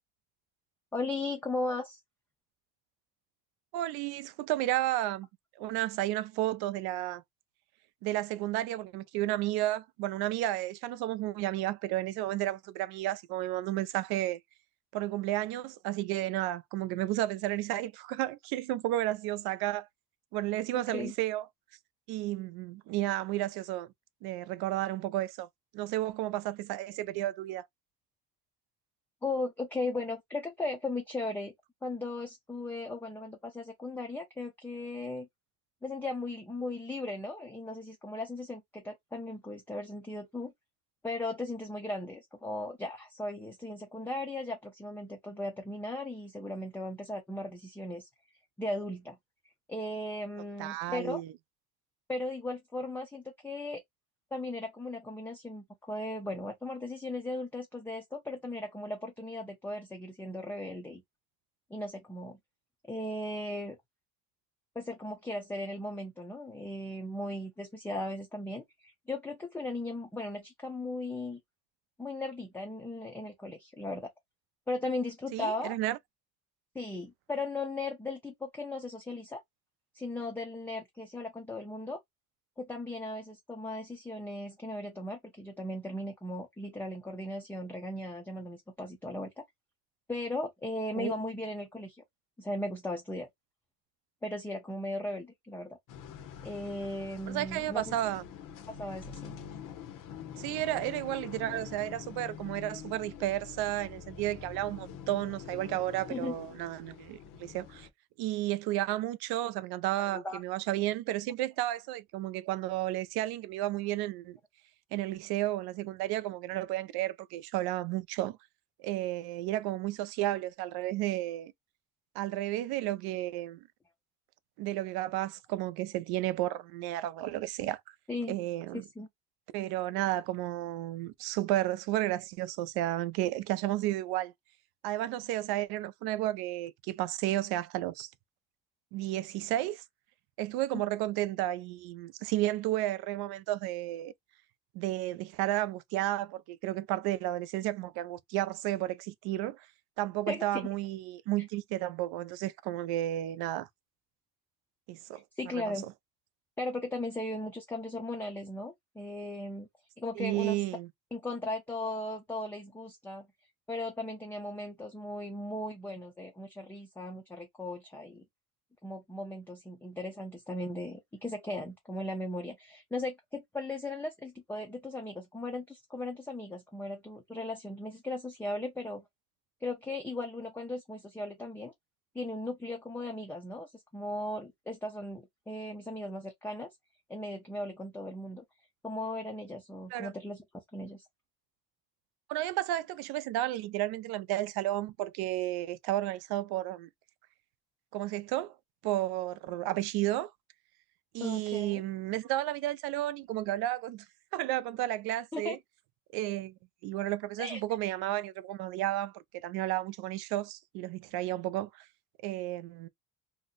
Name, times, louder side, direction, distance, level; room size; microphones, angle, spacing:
voice 1, 0.9-2.0 20.9-21.1 29.2-31.5 31.8-35.3 35.8-40.5 41.0-48.1 48.6-49.2 49.7-51.2 52.1-53.8 54.3-61.0 61.7-62.4 62.9-63.8 64.8-71.4 72.0-74.1 74.7-75.8 76.7-79.4 79.9-82.0 82.6-89.4 90.1-92.0 92.4-93.3 94.2-95.8 96.4-98.0 98.7-99.4 106.1-106.3 110.1-110.4 128.1-128.4 129.0-129.1 140.7-140.8 150.3-150.7 155.4-155.9 156.6-159.7 160.0-160.6 161.1-163.3 163.7-168.2 168.8-179.0 179.6-181.7 182.1-186.7 187.1-188.4 188.8-190.4 190.7-191.0 201.2-201.8 205.3-205.6 207.4-207.6, left 2 dB, 5° left, 0.4 m, -37 dB
voice 2, 3.7-5.3 5.6-7.2 8.0-14.4 14.9-19.9 20.3-21.4 22.1-23.9 24.2-25.5 25.7-27.7 50.6-51.3 75.3-76.0 91.0-91.1 97.3-98.2 100.4-107.9 108.2-114.4 114.9-118.4 118.8-121.5 122.1-123.6 124.6-127.9 128.3-128.8 129.5-134.3 134.8-138.1 138.9-139.8 140.4-144.1 144.7-149.7 150.0-153.7 154.9-155.2 155.5-155.7 160.2-160.9 189.9-190.1 192.3-196.9 197.9-198.5 198.8-200.3 201.1-204.1 204.3-205.6 206.1-206.5 206.8-211.9 212.2-212.9, right 15 dB, 80° right, 0.5 m, -32 dB
sound 1, 95.9-107.9, left 8 dB, 55° left, 0.7 m, -45 dB
2.8 x 2.1 x 3.7 m
cardioid pair, 180°, 38 cm